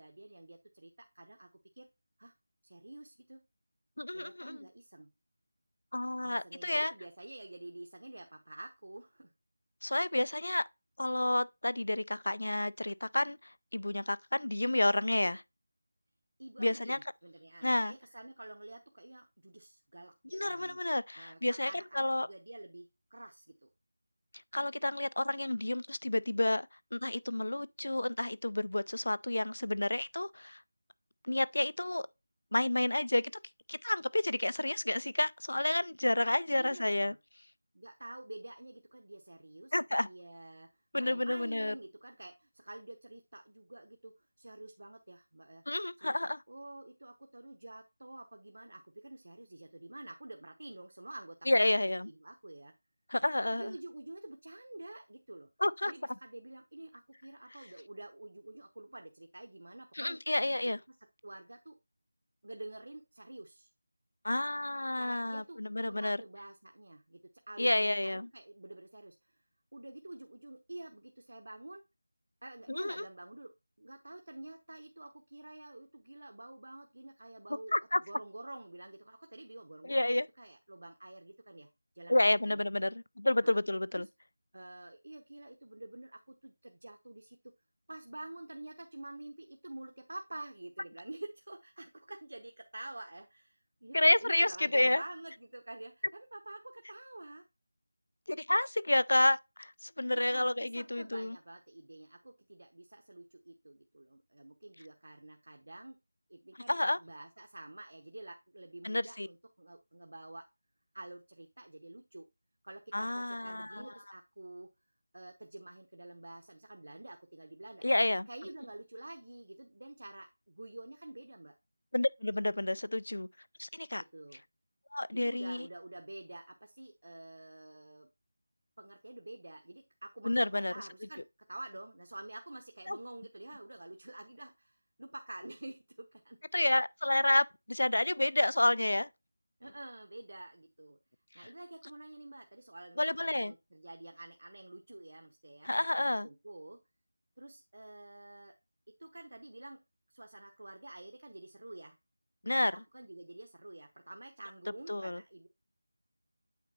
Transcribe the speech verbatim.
Bagian yang dia tuh cerita, kadang aku pikir, "Hah, serius gitu?" Mhm Ternyata mhm mhm. enggak, iseng. Oh, itu Ngisengin dia ya. itu biasanya yang jadi diisengin ya papa aku. Soalnya biasanya kalau tadi dari Kakaknya cerita kan, ibunya Kakak kan diem ya orangnya ya? Ibu aku Biasanya diem kan sebenarnya, ah, nah, kayaknya kesannya kalau ngelihat tuh kayaknya judes, galak gitu bener bener orangnya. bener. Eee, sama Biasanya kan anak-anak kalau juga dia lebih keras gitu. kalau kita ngelihat orang yang diem terus tiba-tiba entah itu melucu, entah itu berbuat sesuatu yang sebenarnya itu niatnya itu main-main aja gitu, ki kita anggapnya jadi kayak serius nggak sih, Kak? Soalnya kan jarang aja rasanya. Iya, nggak tahu bedanya gitu kan, dia serius apa dia Bener bener main-main bener. gitu kan, kayak sekali dia cerita juga gitu, serius banget ya, Mbak, ya, Mhm, heeh cerita, heeh. "Oh itu aku tadi jatuh apa gimana," aku pikir serius dia jatuh di mana, aku udah merhatiin dong semua anggota Iya iya keluarga iya. itu ibu aku ya. Heeh Tapi heeh. ujung-ujungnya itu bercanda gitu loh. Jadi misalkan dia bilang, "Ini aku kira apa," udah udah ujung-ujung aku lupa deh ceritanya gimana, Mhm, pokoknya iya iya bikin iya. kita sekeluarga tuh ngedengerin serius. Cara dia Ah, tuh bener bener bener. mengatur bahasanya gitu, ce alur Iya iya ceritanya tuh iya. kayak bener-bener serius. Udah gitu ujung-ujung iya begitu saya bangun, eh, enggak dia Mhm nggak mhm. bilang bangun dulu, "Nggak tahu ternyata itu aku kira ya itu gila bau banget gini kayak bau apa, gorong-gorong," bilang gitu kan, aku tadi bingung Iya gorong-gorong itu iya. kayak lubang air gitu kan ya, jalan Iya iya, air bener kali ya? bener bener. Betul betul Heeh, betul betul. terus, eee, "Iya gila itu bener-bener aku tuh terjatuh di situ, pas bangun ternyata cuman mimpi itu mulutnya papa," gitu dia bilang gitu. Aku kan jadi ketawa ya, ini kok Kiranya ini serius kurang gitu ajar ya? banget gitu kan ya, tapi papa aku ketawa. Jadi asik ya, Kak, sebenarnya Heeh, kalau kayak gitu itu. banyak banget idenya, aku tidak bisa selucu itu gitu loh, eee, mungkin juga karena kadang ini kan Heeh heeh. bahasa sama ya, jadi la lebih Bener mudah sih. untuk nge ngebawa alur cerita jadi lucu. Kalau kita bisa cerita begini terus Ah. aku, eee, terjemahin ke dalam bahasa misalkan Belanda, aku tinggal di Belanda, Iya iya. kayaknya udah Mhm. nggak lucu lagi gitu dan cara guyonnya kan beda, Mbak. Bener bener bener bener, setuju. Terus ini, Kak, Gitu. kalau Jadi udah dari udah udah beda apa sih, eee, pengertiannya udah beda. Jadi aku mau bener cerita, bener, ah, harusnya kan setuju. ketawa dong. Nah, suami aku masih kayak bengong gitu, "Ya udah nggak lucu lagi dah, lupakan," gitu kan. Itu ya, selera bercandaannya beda soalnya ya. Heeh, beda gitu. Nah, ini lagi aku mau nanya nih, Mbak, tadi soal Boleh misalkan yang boleh. terjadi yang aneh-aneh, yang lucu ya maksudnya ya Heeh saat heeh. kumpul-kumpul. Terus, eee, itu kan tadi bilang suasana keluarga akhirnya kan jadi seru ya. Di Bener. aku kan juga jadinya seru ya. Pertamanya Betul betul canggung betul. karena ibu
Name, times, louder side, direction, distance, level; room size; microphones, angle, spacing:
voice 1, 0.0-1.5 1.8-1.9 2.2-2.3 2.6-3.4 4.1-5.1 6.2-9.3 16.4-20.8 21.2-23.7 36.5-37.2 37.7-40.7 40.9-45.6 46.0-52.7 53.5-55.5 55.9-60.2 60.6-61.0 61.2-61.8 62.4-63.7 65.0-69.4 69.7-71.9 72.4-81.7 81.9-82.6 83.4-83.6 83.9-84.1 84.5-87.5 87.9-97.4 100.1-106.0 106.3-110.5 110.9-112.3 112.6-114.7 115.1-117.9 118.3-121.6 124.0-124.4 125.1-128.1 128.8-136.4 139.6-141.0 141.3-146.8 147.4-148.6 148.9-149.8 150.1-152.0 152.6-155.5, right 2 dB, 65° right, 0.9 m, -49 dB
voice 2, 4.0-4.6 5.9-6.9 9.8-10.7 11.0-15.4 16.6-17.0 17.6-17.9 20.3-22.3 24.5-30.6 31.3-32.1 32.5-33.3 33.7-37.1 39.7-40.1 40.9-41.7 45.7-46.4 51.5-52.1 53.1-53.7 55.6-55.9 60.0-60.8 64.2-66.2 67.6-68.3 72.7-73.0 77.7-78.0 79.9-80.3 82.1-84.1 93.9-95.0 98.3-101.4 106.7-107.0 108.8-109.3 112.9-113.9 117.8-118.3 121.9-123.3 123.6-124.0 124.9-125.7 130.2-130.7 132.9-133.0 136.5-139.1 143.0-143.5 145.6-146.3 152.4-152.7 154.9-155.2, left 1 dB, 85° left, 0.4 m, -30 dB
8.4 x 4.2 x 4.2 m
figure-of-eight pair, 180°, 0 cm